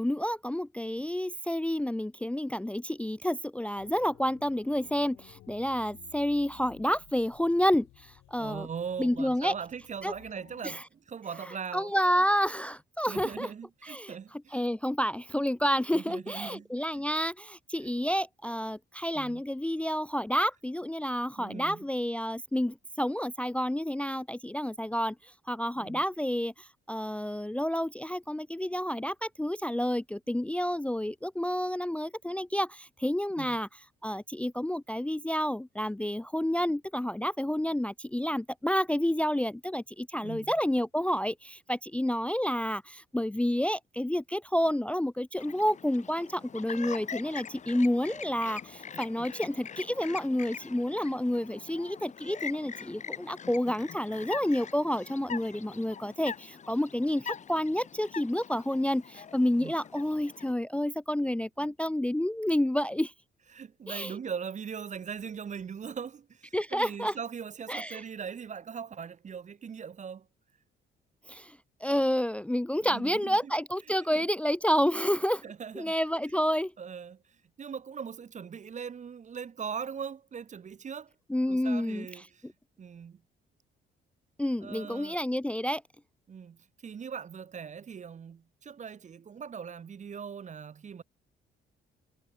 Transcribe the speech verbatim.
Nữa, có một cái series mà mình khiến mình cảm thấy chị ấy thật sự là rất là quan tâm đến người xem, đấy là series hỏi đáp về hôn nhân. Ờ, Ồ, bình bảo thường sao ấy, bạn thích theo các dõi cái này chắc là không bỏ tập không nào. mà. Thật thề không phải, không liên quan. Ý là nhá, chị ấy ấy, ờ, hay làm Ừm. những cái video hỏi đáp, ví dụ như là hỏi đáp Ừm. về, ờ, s mình sống ở Sài Gòn như thế nào, tại chị đang ở Sài Gòn, hoặc là hỏi Ừm. đáp về, ờ, lâu lâu chị hay có mấy cái video hỏi đáp các thứ, trả lời, kiểu, tình yêu rồi ước mơ năm mới các thứ này kia. Thế nhưng Ừm. mà, ờ, chị ấy có một cái video làm về hôn nhân, tức là hỏi đáp về hôn nhân mà chị ấy làm tận ba cái video liền, tức là chị ấy trả lời rất Ừm. là nhiều câu hỏi. Và chị ấy nói là bởi vì ấy, cái việc kết hôn nó là một cái chuyện vô cùng quan trọng của đời người, thế nên là chị ấy muốn là phải nói chuyện thật kỹ với mọi người, chị muốn là mọi người phải suy nghĩ thật kỹ, thế nên là chị ấy cũng đã cố gắng trả lời rất là nhiều câu hỏi cho mọi người để mọi người có thể có một cái nhìn khách quan nhất trước khi bước vào hôn nhân. Và mình nghĩ là "Ôi trời ơi, sao con người này quan tâm đến mình vậy?" Đây đúng kiểu là video dành ra riêng cho mình, đúng không? Thế thì sau khi mà xem xong series đấy thì bạn có học hỏi được nhiều cái kinh nghiệm không? Ừ, mình cũng chả biết nữa, tại cũng chưa có ý định lấy chồng. Nghe vậy thôi. Ờ, nhưng mà cũng là một sự chuẩn bị lên lên có, đúng không? Lên chuẩn bị trước, dù sao Ừm. thì ừm. Ừm, mình cũng nghĩ Ờ. là như thế đấy. Ừm, thì như bạn vừa kể ấy thì, ừm, trước đây chị ấy cũng bắt đầu làm video nà khi mà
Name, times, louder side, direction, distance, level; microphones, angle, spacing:
voice 1, 0.0-8.7 9.0-9.5 10.0-10.1 10.6-10.8 11.4-13.5 13.9-14.1 14.5-33.7 34.0-63.1 63.9-64.2 66.5-67.1 67.7-68.0 71.3-75.4 75.7-76.7 81.3-82.1 84.4-85.8, equal, 5° left, 0.5 m, -29 dB
sound 1, 3.8-10.8, left 15 dB, 90° left, 7.3 m, -57 dB
voice 2, 8.4-11.9 13.1-14.6 15.9-17.0 17.8-17.9 19.1-19.4 21.4-21.9 25.8-26.0 33.4-33.6 40.2-40.5 59.6-59.7 63.5-70.3 72.8-73.5 74.1-74.2 75.4-75.9 76.8-81.1 81.5-82.4 82.8-83.2 84.6-85.2 86.3-91.0, right 7 dB, 35° right, 0.8 m, -40 dB
Chirp tweet, 45.4-60.5, left 7 dB, 35° left, 0.8 m, -43 dB
cardioid pair, 90°, 20 cm